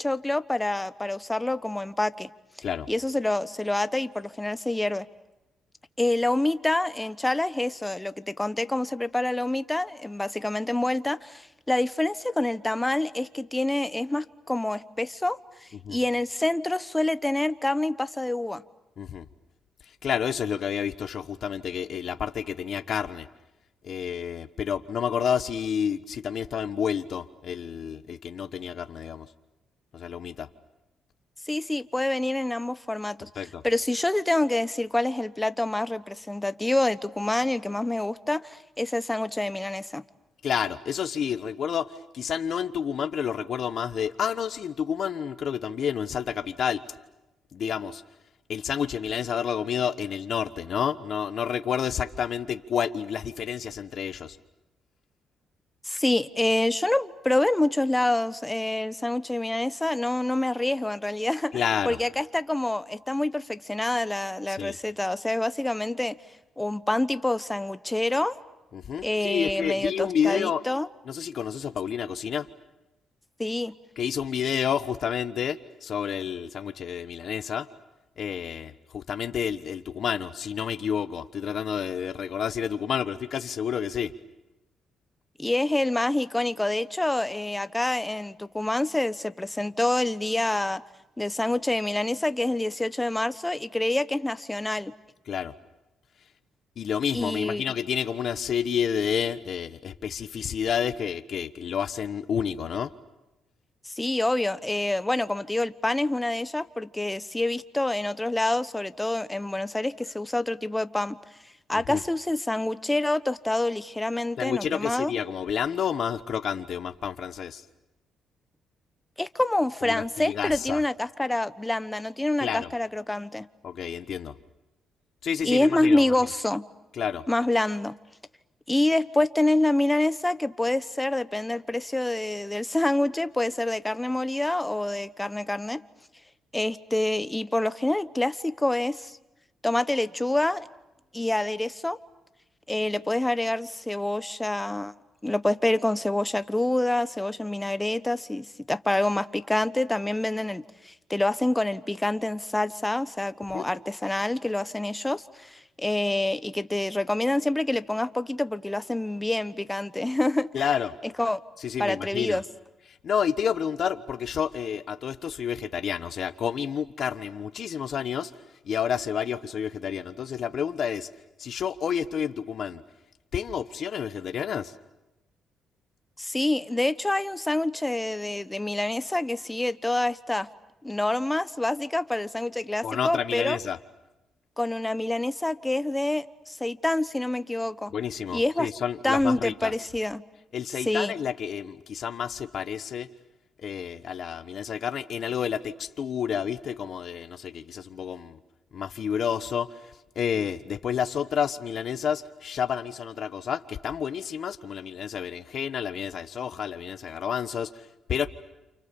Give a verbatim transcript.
choclo para, para usarlo como empaque. Claro. Y eso se lo, se lo ata y por lo general se hierve. Eh, la humita en chala es eso, lo que te conté cómo se prepara la humita, básicamente envuelta. La diferencia con el tamal es que tiene, es más como espeso, uh-huh. y en el centro suele tener carne y pasa de uva. Uh-huh. Claro, eso es lo que había visto yo justamente, que eh, la parte que tenía carne. Eh, pero no me acordaba si, si también estaba envuelto el, el que no tenía carne, digamos. O sea, la humita. Sí, sí, puede venir en ambos formatos. Perfecto. Pero si yo te tengo que decir cuál es el plato más representativo de Tucumán y el que más me gusta, es el sándwich de milanesa. Claro, eso sí, recuerdo, quizás no en Tucumán, pero lo recuerdo más de... Ah, no, sí, en Tucumán creo que también, o en Salta Capital. Digamos, el sándwich de milanesa haberlo comido en el norte, ¿no? No, no recuerdo exactamente cuál, las diferencias entre ellos. Sí, eh, yo no probé en muchos lados eh, el sándwich de milanesa, no, no me arriesgo en realidad, claro. porque acá está como, está muy perfeccionada la, la sí. receta, o sea, es básicamente un pan tipo sanguchero, uh-huh. eh, sí, medio tostadito. Video, no sé si conoces a Paulina Cocina. Sí. Que hizo un video justamente sobre el sándwich de milanesa, eh, justamente el, el tucumano, si no me equivoco. Estoy tratando de, de recordar si era tucumano, pero estoy casi seguro que sí. Y es el más icónico. De hecho, eh, acá en Tucumán se, se presentó el día del sándwich de milanesa, que es el dieciocho de marzo, y creía que es nacional. Claro. Y lo mismo, y... me imagino que tiene como una serie de, de especificidades que, que, que lo hacen único, ¿no? Sí, obvio. Eh, bueno, como te digo, el pan es una de ellas, porque sí he visto en otros lados, sobre todo en Buenos Aires, que se usa otro tipo de pan. Acá uh-huh. se usa el sanguchero tostado ligeramente. ¿Sanguchero no qué sería? ¿Como blando o más crocante o más pan francés? Es como un francés, pero tiene una cáscara blanda, no tiene una claro. cáscara crocante. Ok, entiendo. Sí, sí, sí. Y es más migoso, claro. más blando. Y después tenés la milanesa, que puede ser, depende del precio de, del sándwich, puede ser de carne molida o de carne carne. Este, y por lo general el clásico es tomate, lechuga y aderezo. Eh, le puedes agregar cebolla, lo puedes pedir con cebolla cruda, cebolla en vinagreta, si, si estás para algo más picante. También venden el, te lo hacen con el picante en salsa, o sea, como artesanal, que lo hacen ellos. Eh, y que te recomiendan siempre que le pongas poquito porque lo hacen bien picante. Claro. Es como sí, sí, para atrevidos. No, y te iba a preguntar, porque yo eh, a todo esto soy vegetariano, o sea, comí mu- carne muchísimos años y ahora hace varios que soy vegetariano. Entonces la pregunta es, si yo hoy estoy en Tucumán, ¿tengo opciones vegetarianas? Sí, de hecho hay un sándwich de, de, de milanesa que sigue todas estas normas básicas para el sándwich clásico. Con otra milanesa. Pero con una milanesa que es de seitán, si no me equivoco. Buenísimo. Y es sí, bastante parecida. El seitán sí. es la que eh, quizá más se parece eh, a la milanesa de carne en algo de la textura, ¿viste? Como de, no sé, que quizás un poco más fibroso. Eh, después las otras milanesas ya para mí son otra cosa, que están buenísimas, como la milanesa de berenjena, la milanesa de soja, la milanesa de garbanzos, pero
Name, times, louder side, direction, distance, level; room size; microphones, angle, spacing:
voice 1, 0.0-2.3 2.9-5.1 6.0-15.4 15.9-18.6 31.5-33.3 33.6-40.0 55.8-66.2 66.6-68.4 69.0-70.9 73.4-73.7 85.4-90.8 91.2-94.9 97.1-97.6 103.9-111.2 111.7-115.1 119.2-123.4 125.4-126.6 127.3-127.9 128.7-135.8 136.5-139.2 139.6-140.7 141.1-142.0 142.7-144.9 145.2-160.5 161.2-161.4 161.8-162.4 176.2-180.5 180.8-183.6 184.6-187.9 188.3-188.7 189.0-190.2 190.9-191.1, left 2 dB, 10° left, 1.1 m, -27 dB
voice 2, 19.8-23.3 23.8-29.3 29.9-30.5 33.4-33.6 40.4-46.8 47.5-48.0 48.5-54.4 61.5-62.0 64.5-64.8 68.7-70.6 71.0-72.5 74.0-77.7 78.2-84.1 95.3-95.5 96.8-102.9 111.7-112.0 114.4-117.6 119.8-120.8 122.4-122.7 123.6-124.3 125.2-126.1 126.9-127.2 153.5-153.7 160.5-160.9 161.6-162.4 162.9-168.3 168.6-171.1 171.4-172.8 173.3-174.7 182.8-183.8 187.9-189.9 190.5-193.1 193.6-198.4 198.7-208.3, left 8 dB, 60° left, 1.3 m, -30 dB
29.0 x 28.5 x 7.2 m
cardioid pair, 90°, 0 cm